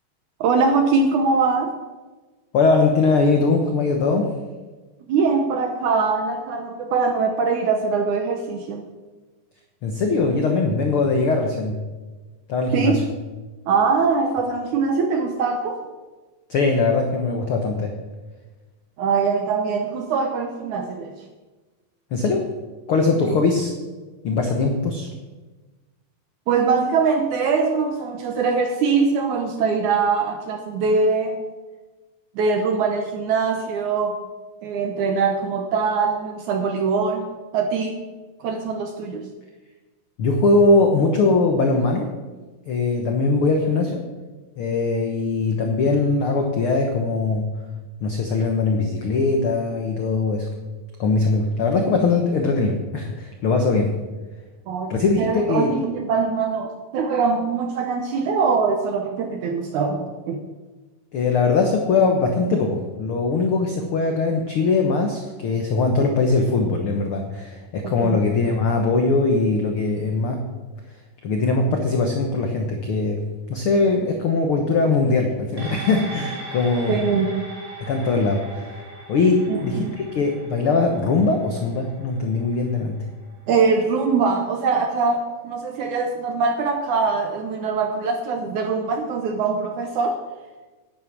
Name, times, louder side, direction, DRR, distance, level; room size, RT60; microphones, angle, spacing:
voice 1, 0.4-1.7 5.1-8.8 12.7-13.0 13.7-15.8 19.0-21.1 23.2-23.4 26.5-31.4 32.4-34.2 34.6-37.3 37.5-38.0 38.4-39.2 43.4-43.5 54.7-60.4 67.8-68.2 76.9-77.3 79.5-79.9 83.5-90.2, right 4 dB, 70° right, 5 dB, 2.1 m, -22 dB
voice 2, 2.5-4.2 9.8-11.8 12.5-13.0 16.5-17.9 22.1-22.4 22.9-23.7 24.2-25.1 40.2-42.1 42.7-44.0 44.6-47.5 48.0-50.5 51.0-53.9 54.9-55.7 61.1-70.4 71.2-73.2 73.5-77.0 77.8-78.6 79.1-82.9, left 3 dB, 75° left, 3 dB, 1.2 m, -21 dB
sound 1, 75.6-84.3 84.6-84.7, right 2 dB, 20° right, 2.7 m, -39 dB
11.0 x 10.0 x 6.1 m, 1.3 s
omnidirectional pair, 4.1 m